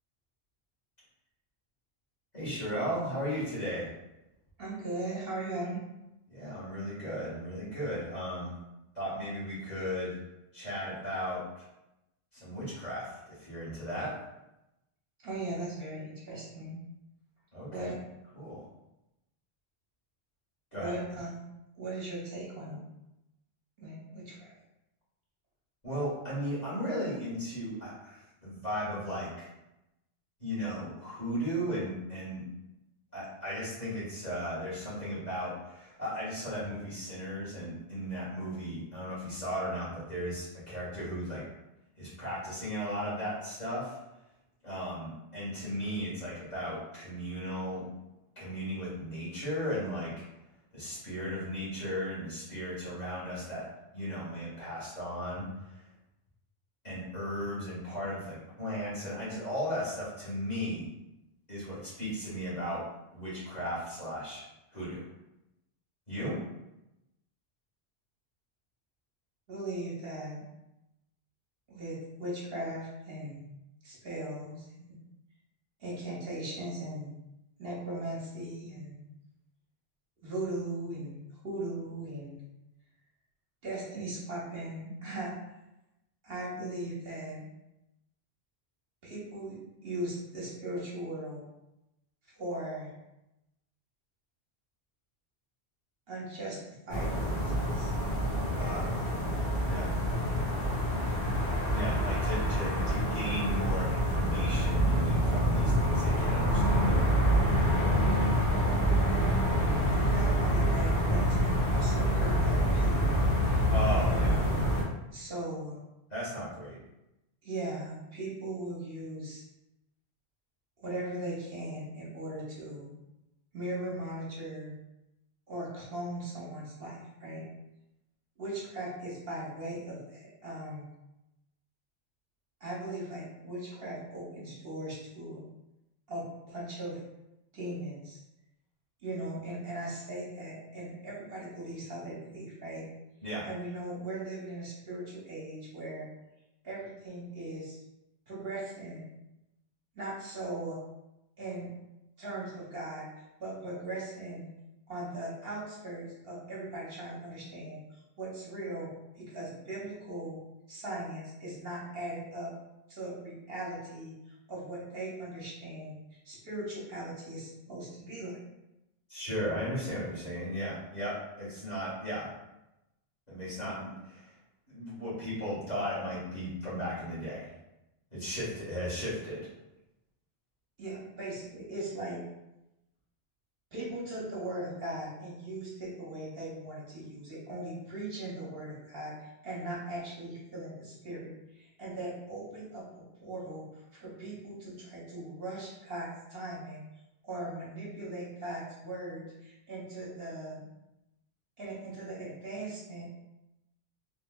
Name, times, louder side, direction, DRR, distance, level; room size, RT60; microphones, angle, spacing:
voice 1, 2.3-3.9 6.3-8.5 8.9-10.2 10.5-11.6 12.3-14.1 17.5-17.9 18.3-18.6 20.7-21.0 25.8-29.5 30.4-32.4 33.1-41.4 42.0-44.0 44.6-47.8 48.3-50.1 50.7-53.6 53.9-55.4 56.8-60.9 61.5-62.8 63.1-64.4 64.7-65.0 66.1-66.4 98.6-98.9 99.6-99.9 101.7-107.0 113.7-114.3 116.1-116.8 143.2-143.4 169.1-172.3 173.3-174.3 174.7-177.5 178.1-179.5, equal, 40° left, -9 dB, 1.7 m, -36 dB
voice 2, 4.6-5.8 15.2-16.8 17.7-18.0 20.7-21.5 21.7-22.8 23.8-24.6 69.5-70.4 71.7-73.5 73.8-75.0 75.8-77.2 77.6-79.1 80.2-82.4 83.6-85.3 86.2-87.4 89.0-91.4 92.3-92.9 96.1-98.0 109.8-112.9 113.5-113.6 114.1-114.7 115.1-115.8 117.4-119.5 120.8-122.9 123.5-124.8 125.5-127.5 128.4-130.8 132.6-135.4 136.1-137.0 137.5-138.2 139.0-142.9 143.4-146.1 146.6-147.8 148.3-149.1 149.9-150.8 151.4-151.7 152.2-153.0 153.4-154.5 154.9-158.9 159.2-160.4 160.7-162.5 162.9-165.9 166.2-168.4 180.8-182.2 183.7-196.8 197.2-200.7 201.6-203.2, right 1 dB, 60° right, -5 dB, 1.1 m, -39 dB
sound 1, 96.9-114.8, equal, 85° left, 1.6 m, -27 dB
3.3 x 3.0 x 2.2 m, 0.92 s
omnidirectional pair, 1.1 m